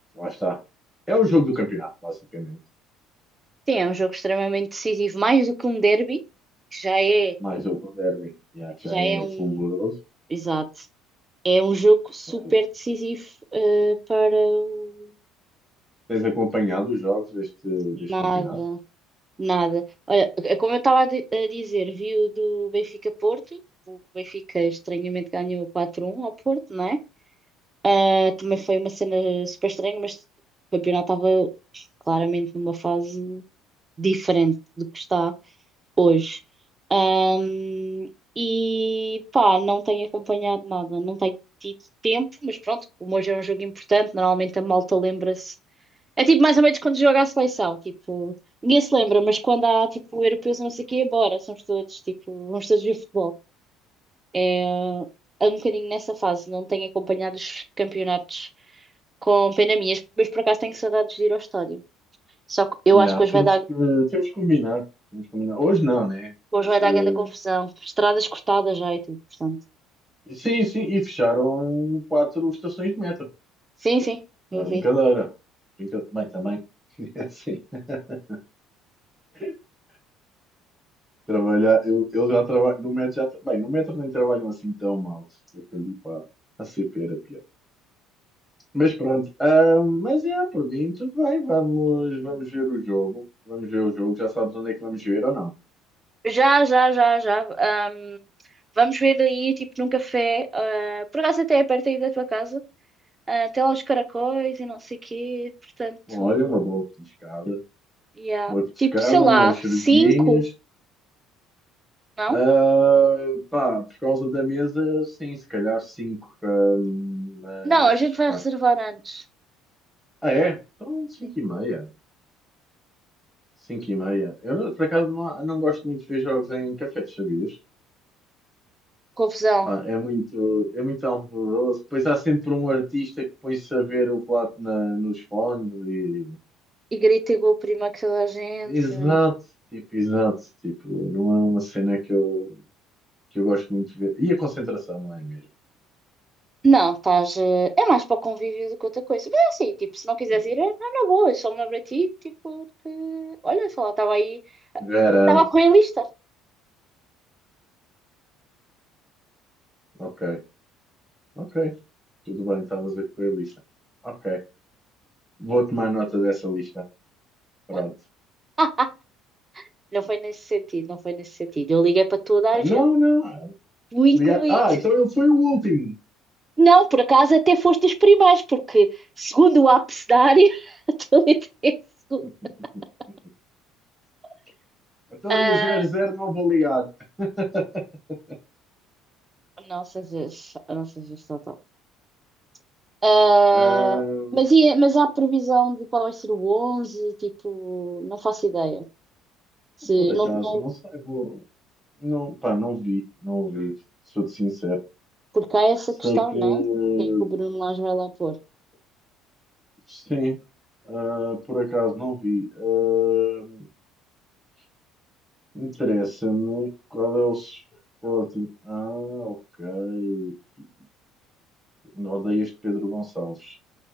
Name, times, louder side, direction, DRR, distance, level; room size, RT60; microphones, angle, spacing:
voice 1, 0.2-0.6 1.1-2.6 7.4-9.9 12.4-12.5 16.1-18.6 62.9-64.8 65.1-66.3 66.6-67.3 70.3-73.1 74.5-75.3 75.8-76.6 77.0-77.6 77.9-78.0 79.4-79.5 81.3-85.2 85.7-86.2 86.6-87.4 88.7-95.5 106.1-106.8 107.2-107.6 108.5-110.4 112.3-116.2 116.4-117.9 118.3-118.4 120.2-121.9 123.7-127.6 129.7-133.1 133.4-136.4 138.7-139.3 139.7-140.3 140.6-142.6 143.3-145.4 150.3-150.4 154.8-155.4 160.0-160.4 161.4-161.7 162.3-163.5 164.0-164.4 165.4-166.8 167.7-167.9 172.5-173.5 174.1-175.9 185.2-186.9 187.2-187.6 193.5-194.4 200.0-201.4 202.0-203.7 204.1-204.8 206.0-207.3 209.9-210.4 210.9-213.6 215.5-217.6 218.0-220.3 222.0-223.6, equal, 5° right, 0 dB, 1.8 m, -24 dB
voice 2, 3.7-6.2 6.7-7.3 8.9-9.8 10.3-10.7 11.4-15.1 17.9-18.8 19.4-19.8 20.1-23.6 23.9-27.0 27.8-30.2 30.7-31.5 31.7-33.4 34.0-35.3 36.0-36.4 36.9-38.1 38.4-41.3 41.6-41.7 42.0-45.5 46.2-47.8 48.1-48.3 48.6-51.4 51.7-52.0 52.3-53.3 54.3-55.0 55.4-58.5 59.2-61.8 62.5-63.6 66.5-69.6 73.8-74.2 74.5-74.8 96.2-98.2 98.8-102.6 103.3-105.5 105.8-106.6 108.2-110.4 112.2-112.4 117.6-119.2 129.2-129.7 136.9-139.2 146.6-152.1 152.4-154.4 155.3-156.1 168.6-168.9 169.9-171.3 171.6-172.8 173.9-174.6 176.6-178.9 179.2-180.8 181.1-181.4 181.6-181.7 182.1-182.3 185.3-185.8 189.7-191.5 193.0-194.0 194.3-198.8 199.8-200.6 205.3-206.6 207.2-208.4, right 3 dB, 25° right, 7 dB, 0.9 m, -21 dB
5.7 x 3.3 x 2.4 m, 0.28 s
hypercardioid pair, 60°, 0 cm